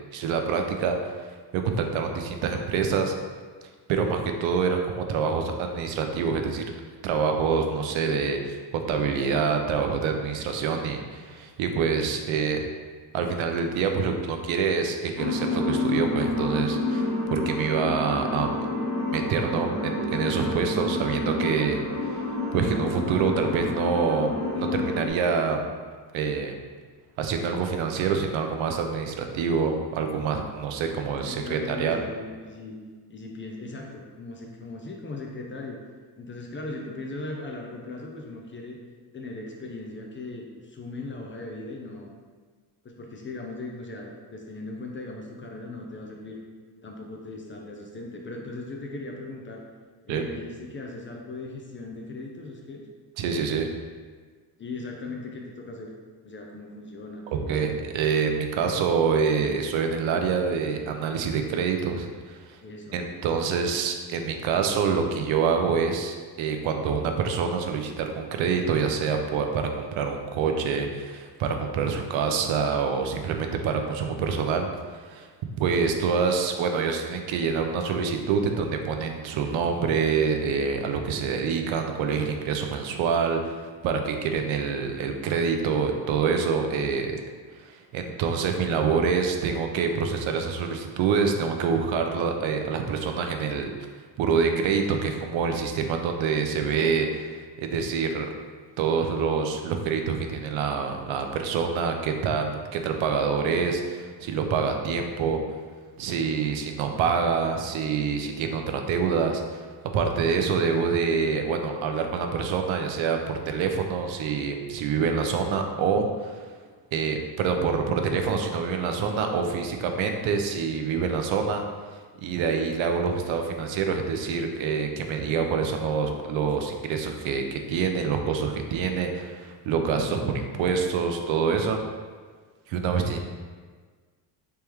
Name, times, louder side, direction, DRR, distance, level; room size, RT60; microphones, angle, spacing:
voice 1, 0.1-1.3 1.5-3.1 3.9-6.6 7.0-12.7 13.1-18.5 19.1-21.8 22.5-24.3 24.6-25.6 26.1-26.6 27.2-32.0 50.1-50.3 53.2-53.7 57.5-62.6 62.9-75.3 75.6-83.6 83.8-87.2 87.6-93.7 94.2-98.3 98.8-105.4 106.0-109.7 109.9-116.4 116.9-121.6 122.2-131.8 132.7-133.2, right 5 dB, 85° right, 5 dB, 0.6 m, -26 dB
sound 1, 15.2-25.1, left 2 dB, 45° left, 0.8 m, -28 dB
voice 2, 31.2-32.8 33.1-35.8 36.2-38.8 39.1-42.1 42.8-46.4 46.8-49.6 50.0-52.8 54.6-55.9 56.2-57.6 62.6-63.4, left 2 dB, 30° left, 0 dB, 0.4 m, -38 dB
3.4 x 3.3 x 2.9 m, 1.5 s
cardioid pair, 130°, 45 cm